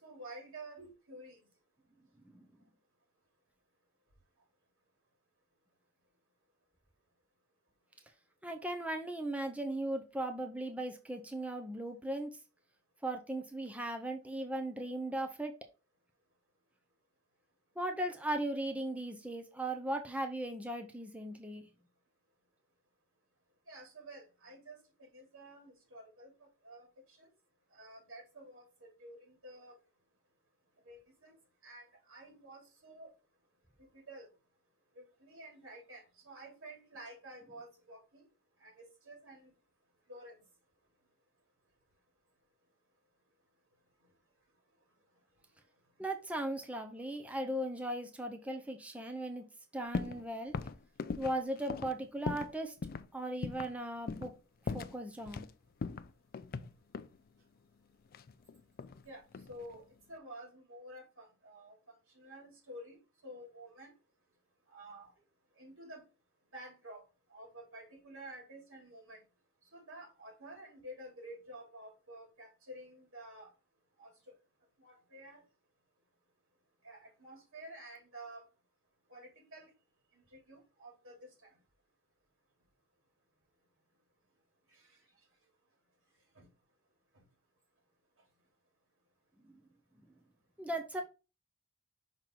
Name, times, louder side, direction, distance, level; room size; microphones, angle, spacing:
voice 1, 0.0-1.4 23.7-26.3 26.6-27.3 27.7-29.8 30.8-31.3 31.6-33.1 33.9-34.3 34.9-38.2 38.6-39.5 40.1-40.3 59.0-59.8 60.1-61.8 62.1-63.0 63.2-63.9 64.7-65.1 65.6-66.0 66.5-67.0 67.3-69.2 69.7-73.5 74.0-74.1 74.8-75.4 76.8-78.4 79.1-79.7 80.1-81.2 81.4-81.5 84.7-84.9 86.3-86.5 87.1-87.2 90.9-91.0, right 1 dB, 65° right, 3.2 m, -51 dB
voice 2, 8.4-12.3 13.0-15.5 17.8-21.7 46.0-49.5 49.7-50.5 51.2-52.7 53.1-54.3 54.7-55.4 89.5-89.6 90.6-91.0, right 1 dB, 5° right, 0.6 m, -37 dB
sound 1, 49.9-50.2 50.5-52.5 52.8-53.1 53.4-53.7 54.1-54.4 54.7-55.5 55.8-57.2 58.1-59.0 59.3-59.8, left 4 dB, 40° left, 0.4 m, -39 dB
5.8 x 3.8 x 4.5 m
head